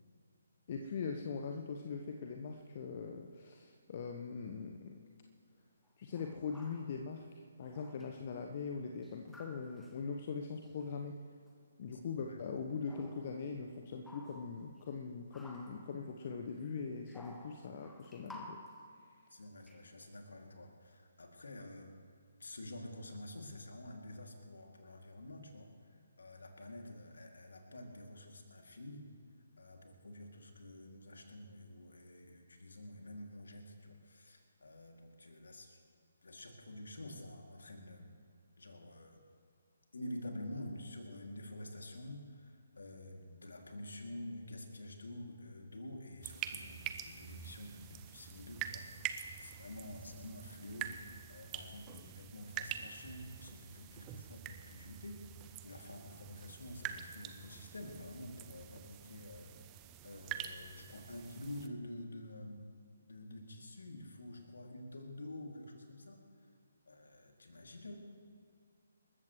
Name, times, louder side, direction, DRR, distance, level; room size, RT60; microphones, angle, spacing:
voice 1, 0.7-5.0 6.0-11.2 11.8-18.6, left 5 dB, 40° left, 3 dB, 1.0 m, -41 dB
sound 1, 5.8-5.9 6.1-7.0 7.7-8.3 8.8-10.0 10.6-10.9 11.5-11.7 12.9-13.6 14.0-14.8 15.3-16.0 16.6-16.7 17.1-19.0 19.7-20.0, left 1 dB, 5° left, 1.4 m, -55 dB
voice 2, 19.3-22.0 22.4-29.0 29.6-35.8 36.2-38.1 38.6-39.2 39.9-59.5 60.0-62.6 63.1-66.5 66.9-68.0, left 1 dB, 65° left, 2 dB, 2.6 m, -49 dB
sound 2, 46.2-61.7, right 10 dB, 20° right, 0.7 m, -46 dB
27.5 x 14.5 x 3.2 m, 2.3 s
figure-of-eight pair, 140°, 0 cm